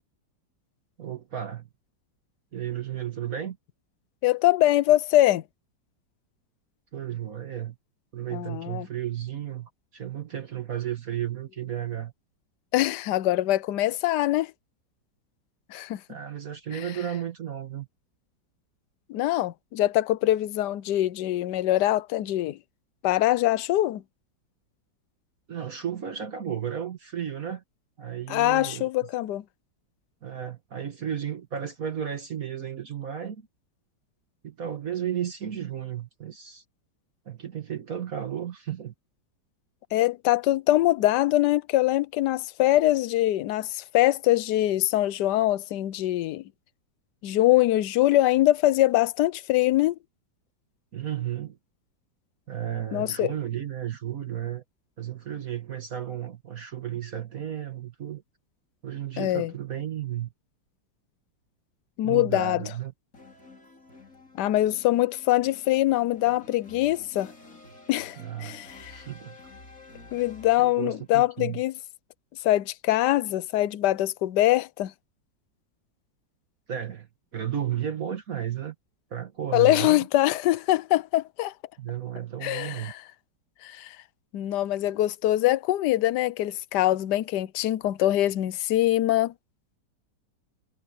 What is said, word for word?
Opa! E aí, Ludmila, tudo bem? Eu tô bem, e você? Tudo jóia. Aproveitando que é um Ah, friozinho. Tinha muito tempo que não fazia frio, viu, aqui em B H. agora vai começar, né? Ah, mas acho que nem vai durar muito não, viu? Não, já tá com a previsão de, de melhorar, até de parar já a chuva? Não, chuva já acabou, agora é o frio, né? Ah, a Aí, chuva acabou. é, aí o friozinho parece que vai durar esse mês ainda de maio e talvez o início de junho. Mas aqui tem feito tanto calor. É, tá tudo tão mudado, né? Porque eu lembro que nas férias de, nas festas de São João, assim, de junho, julho, ainda fazia bastante frio, né? Uhum. É, Nossa, junho ali, né? Julho, é. Fazia um friozinho. Aí começava uma, uma chuva ali em setembro, tudo. Hoje em dia tá é, tudo bem mudado, mudado. né? Ah, mas eu sou muito fã de frio, não, me dá uma preguiça. Ah, Me dá, eu um, gosto um dá uma pouquinho. preguiça sair de casa, sair debaixo das cobertas. É, para dormir é bom demais, né? Para Pra acordar levantar. já não é tão bom, não. Não, mas é gostoso é a comida, né? Aqueles caldos bem quentinhos com torresmo em cima.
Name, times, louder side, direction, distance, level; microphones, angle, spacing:
voice 1, 1.0-1.7 2.5-3.6 6.9-7.8 8.1-12.1 16.1-17.9 25.5-27.6 28.0-28.9 30.2-33.5 34.4-36.6 37.2-38.9 50.9-51.6 52.5-54.6 55.0-58.2 58.8-60.3 62.0-62.9 68.2-68.6 68.9-69.4 70.6-71.6 76.7-78.7 79.1-80.1 81.8-82.9, right 10 dB, 50° right, 1.6 m, -33 dB
voice 2, 4.2-5.4 8.3-8.9 12.7-14.5 15.7-16.0 16.7-16.8 19.1-22.6 23.0-24.0 28.3-29.4 39.9-46.4 47.2-50.0 52.9-53.3 59.2-59.5 62.0-62.6 64.3-67.3 67.9-69.0 70.1-71.7 72.4-74.9 79.5-81.5 82.4-83.0 83.6-84.0 84.3-89.3, left 15 dB, 70° left, 1.2 m, -23 dB
sound 1, 63.1-71.0, left 2 dB, 45° left, 5.8 m, -50 dB
omnidirectional pair, 2.1 m